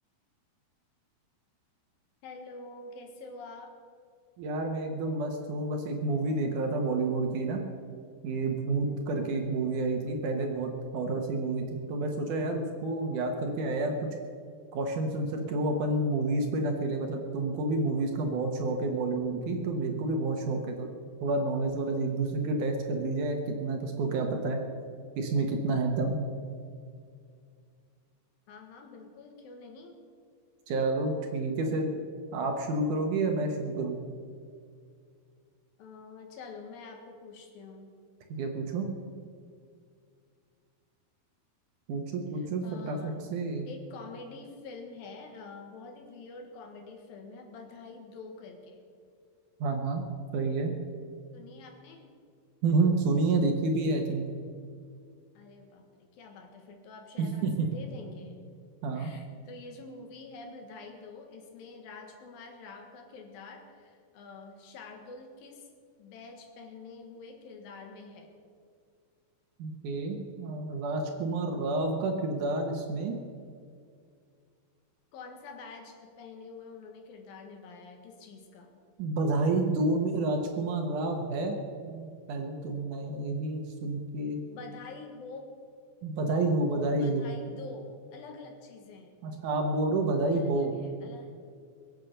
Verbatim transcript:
Hello, कैसे हो आप? यार मैं एकदम मस्त हूँ। बस एक मूवी देख रहा था बॉलीवुड की ना। ये भूत करके एक मूवी आई थी पहले, बहुत हॉरर सी मूवी थी। तो मैं सोचा यार उसको याद करके आया यार, कुछ क्वेश्चंस आंसर क्यों अपन मूवीज पे ना खेले। मतलब तुमको भी मूवीज का बहुत शौक है बॉलीवुड की, तो मेरे को भी बहुत शौक है। तो थोड़ा नॉलेज वॉलेज एक दूसरे के टेस्ट कर ली जाए, कितना किसको क्या पता है, इसमें कितना है दम। हाँ हाँ, बिल्कुल, क्यों नहीं। चलो ठीक है फिर। आप शुरू करोगे या मैं शुरू करूँ? अ, चलो मैं आपको पूछती हूँ। ठीक है, पूछो। पूछो पूछो अ, फटाफट से। एक कॉमेडी फिल्म है, अ, बहुत ही वियर्ड कॉमेडी फिल्म है, बधाई दो करके। हाँ हाँ, सही है। सुनी है आपने? हम्म हम्म, सुनी है, देखी भी है आई थिंक। अरे बाप रे, क्या बात है, फिर तो आप शायद आंसर दे देंगे। हाँ। तो ये जो मूवी है बधाई दो, इसमें राजकुमार राव का किरदार अ, शार्दुल किस बैज पहने हुए किरदार में है? ओके, राजकुमार राव का किरदार इसमें। कौन सा बैज पहने हुए उन्होंने किरदार निभाया है, किस चीज का? बधाई दो में राजकुमार राव है। पहले तो मैं यही सुन के। बधाई हो। बधाई हो, बधाई हो। बधाई दो अलग अलग चीजें हैं। अच्छा, आप बोल रहे हो बधाई अलग हो। अलग है, अलग।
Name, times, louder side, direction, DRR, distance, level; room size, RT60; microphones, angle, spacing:
voice 1, 2.2-3.7 28.5-29.9 35.8-37.9 42.3-43.2 43.7-48.8 51.3-52.1 55.3-55.9 56.1-58.4 58.9-65.7 66.0-68.3 75.1-78.7 84.5-85.4 86.7-89.1 90.3-91.3, left 4 dB, 70° left, 4 dB, 3.2 m, -47 dB
voice 2, 4.4-7.6 8.2-14.2 14.7-20.9 21.2-24.6 25.2-26.2 30.7-31.9 32.3-34.0 38.3-38.9 41.9-43.7 49.6-50.1 50.3-50.8 52.6-54.2 57.2-57.7 58.8-59.1 69.6-73.2 79.0-84.4 86.0-87.3 89.2-90.7, right 2 dB, 65° right, 3 dB, 2.4 m, -29 dB
22.5 x 8.1 x 6.6 m, 2.2 s
omnidirectional pair, 4.4 m